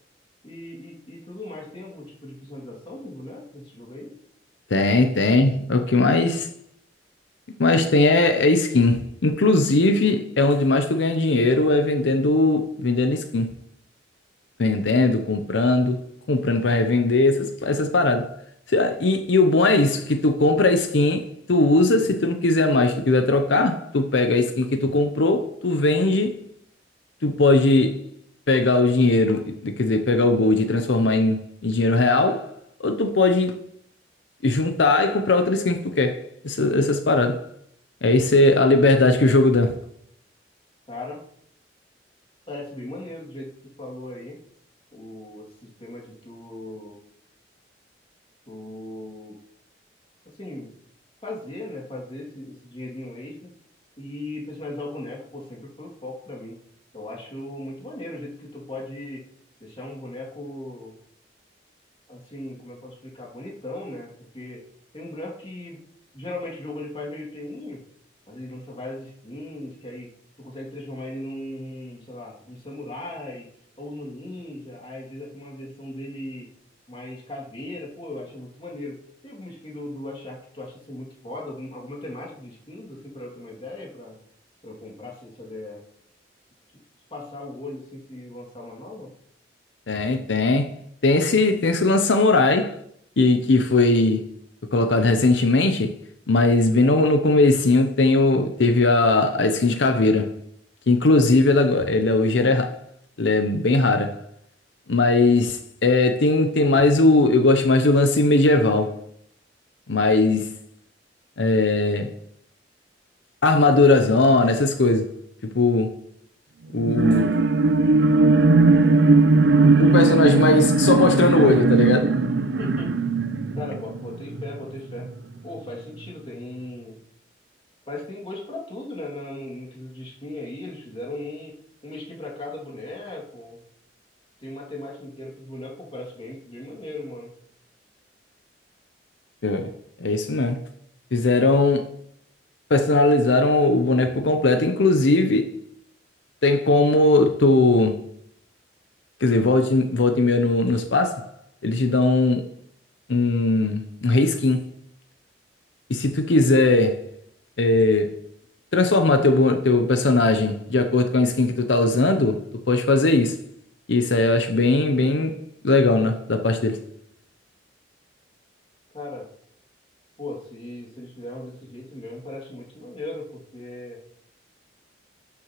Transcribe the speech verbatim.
E, e, e tudo mais. Tem algum tipo de personalização de mulher nesse jogo aí? Tem, tem. É o que mais, o que mais tem é, é skin. Inclusive, é onde mais tu ganha dinheiro é vendendo, vendendo skin. Vendendo, comprando, comprando para revender, essas, essas paradas. E, e o bom é isso, que tu compra a skin, tu usa, se tu não quiser mais, tu quiser trocar, tu pega a skin que tu comprou, tu vende, tu pode pegar o dinheiro, quer dizer, pegar o gold e transformar em, em dinheiro real, ou tu pode juntar e comprar outra skin que tu quer. Essas, essas paradas. É isso é a liberdade que o jogo dá. Cara, parece bem maneiro do jeito que tu falou aí. O sistema de tu, tu assim, fazer, né? Fazer esse, esse dinheirinho extra e personalizar o boneco, pô, sempre foi o foco pra mim. Eu acho muito maneiro o jeito que tu pode deixar um boneco, assim, como eu posso explicar, bonitão, né? Porque tem um boneco que geralmente o jogo ele faz meio feinho, mas ele lança várias skins, que aí tu consegue transformar ele num, sei lá, num samurai ou num ninja, aí às vezes uma versão dele mais caveira, pô, eu acho muito maneiro. Tem alguma skin do, do Achar que tu acha assim, muito foda? Algum, alguma temática de skins, assim, pra eu ter uma ideia, pra, pra eu comprar, se saber passar o olho assim, se lançar uma nova? Tem, tem. Tem esse, tem esse lance samurai, que, que foi, foi colocado recentemente, mas bem no, no comecinho tem o, teve a, a skin de caveira, que inclusive ela, ela hoje ela é, ra- ela é bem rara. Mas é, tem, tem mais o. Eu gosto mais do lance medieval. Mas é, armadura zona, essas coisas. Tipo, o, o personagem mais só mostrando o olho, tá ligado? Cara, bo- botei fé, botei fé. Pô, faz sentido, tem. Parece que tem gosto pra tudo, né? Na- No, no quesito de skin aí, eles fizeram um, uma skin pra cada boneco. Tem uma temática inteira pro boneco, pô, parece bem, bem maneiro, mano. É, é isso mesmo. Fizeram. Personalizaram o boneco por completo. Inclusive, tem como tu. Quer dizer, volte, volte e meia no, no espaço, eles te dão um, um, um reskin. E se tu quiser é, transformar teu, bo- teu personagem de acordo com a skin que tu tá usando, tu pode fazer isso. E isso aí eu acho bem, bem legal, né? Da parte deles. Cara, pô, se, se eles fizeram desse jeito mesmo, parece muito maneiro, porque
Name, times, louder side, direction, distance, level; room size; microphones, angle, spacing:
voice 1, 0.4-4.2 40.9-41.2 42.5-44.4 44.9-47.0 48.5-49.4 50.2-50.7 51.2-53.5 54.0-56.6 56.9-59.2 59.6-60.9 62.1-64.6 64.9-65.8 66.1-67.8 68.3-70.1 70.4-73.5 73.8-76.5 76.9-84.2 84.6-85.8 86.7-86.8 87.1-89.1 122.4-122.9 123.5-125.1 125.4-127.0 127.9-131.6 131.8-133.6 134.4-137.3 168.9-169.2 170.2-174.0, left 1 dB, 30° left, 2.6 m, -37 dB
voice 2, 4.7-6.5 7.6-13.5 14.6-16.0 16.3-18.3 18.7-26.3 27.2-28.0 28.5-32.5 32.8-33.6 34.4-37.4 38.0-39.8 89.9-90.7 91.0-92.8 93.2-94.3 94.7-95.9 96.3-100.3 100.9-102.7 103.2-104.2 104.9-109.0 109.9-110.5 111.4-112.1 113.4-115.1 115.4-115.9 116.7-117.3 119.1-119.2 119.6-122.1 139.4-139.7 140.0-140.6 141.1-141.9 142.7-145.6 146.4-148.0 149.2-151.3 151.6-152.5 153.1-154.7 155.9-157.0 157.6-158.1 158.7-163.4 163.9-165.4 165.6-166.8, left 2 dB, 85° left, 0.7 m, -19 dB
sound 1, 116.8-124.6 125.0-125.1, right 3 dB, 80° right, 0.6 m, -18 dB
11.5 x 6.9 x 3.1 m
head